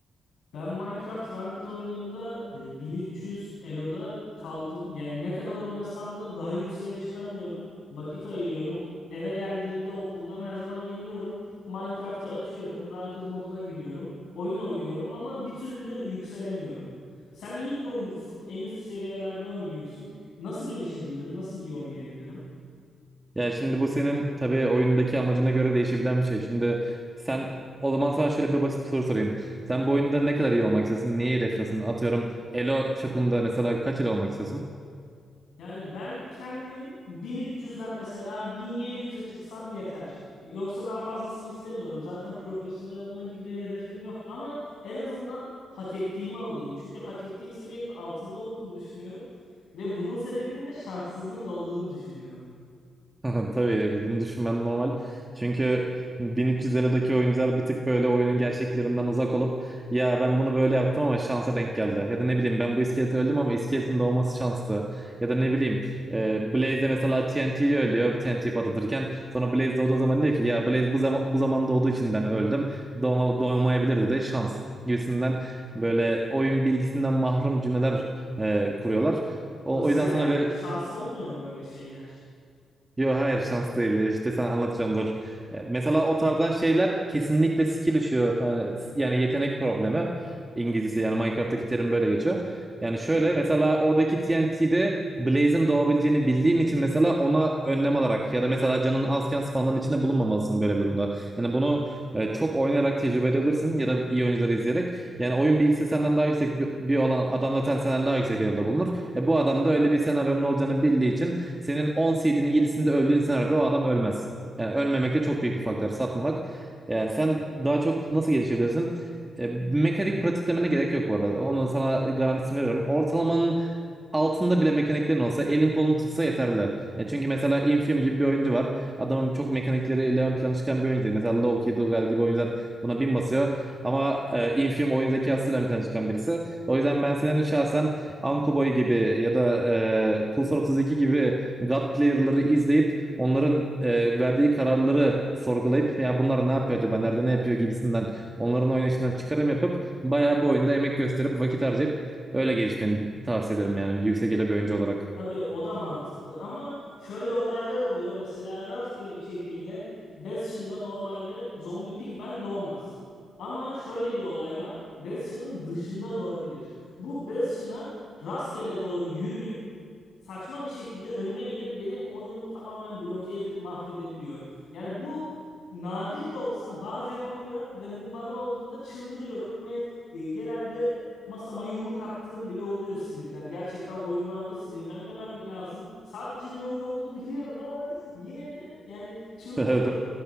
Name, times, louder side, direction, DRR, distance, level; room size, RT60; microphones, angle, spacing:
voice 1, 0.5-11.4 11.7-16.9 17.3-20.1 20.4-22.4 35.6-49.2 49.7-52.4 79.7-82.2 155.2-159.9 160.2-162.9 163.4-166.7 167.0-167.9 168.2-169.6 170.2-174.4 174.7-175.3 175.7-179.8 180.1-181.0 181.3-187.8 188.1-189.9, left 1 dB, 90° left, -7 dB, 7.4 m, -35 dB
voice 2, 23.4-27.0 27.2-32.3 32.5-34.6 53.2-55.9 56.2-65.8 66.1-74.5 74.9-78.0 78.4-79.4 79.7-80.5 83.0-114.3 114.6-119.1 119.4-123.8 124.1-151.9 152.3-155.0 189.6-189.9, right 2 dB, 15° right, 0 dB, 1.8 m, -25 dB
28.5 x 17.0 x 6.3 m, 2.2 s
cardioid pair, 105°, 0 cm